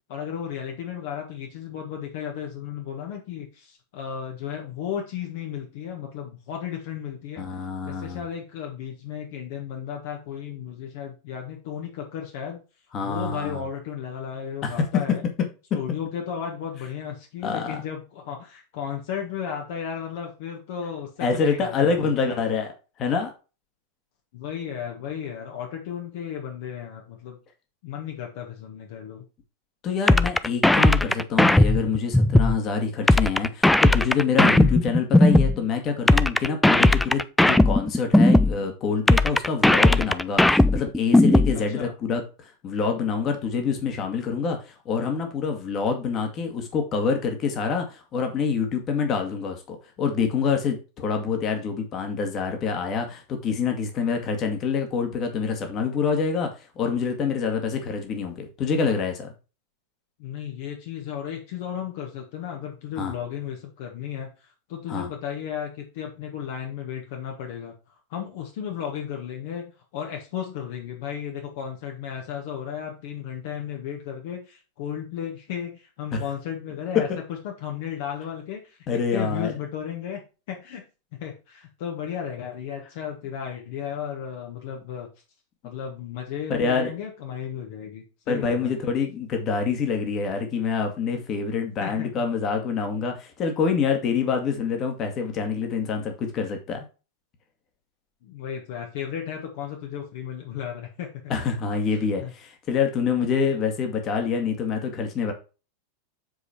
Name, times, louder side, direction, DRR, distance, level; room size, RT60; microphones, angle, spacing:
voice 1, 0.1-7.5 7.8-12.6 13.0-15.2 15.7-22.5 24.3-27.4 27.8-29.2 34.6-35.2 41.5-41.9 57.7-57.8 60.2-67.7 68.1-80.2 80.5-80.8 81.1-85.1 85.6-88.7 91.8-92.2 98.2-101.2 102.2-102.3, left 8 dB, 50° left, 1 dB, 1.6 m, -34 dB
voice 2, 7.4-8.2 12.9-13.6 14.6-14.8 17.4-17.8 21.2-22.7 23.0-23.3 29.8-56.5 56.8-59.3 63.0-63.1 64.9-65.1 76.1-76.2 78.9-79.5 86.5-86.9 88.3-96.9 101.3-105.3, left 5 dB, 30° left, 5 dB, 2.0 m, -26 dB
sound 1, 30.1-32.6 33.1-35.6 36.1-38.6 39.1-41.6, left 1 dB, 5° left, 0.4 m, -17 dB
8.0 x 5.0 x 4.4 m, 0.32 s
figure-of-eight pair, 90°, 0 cm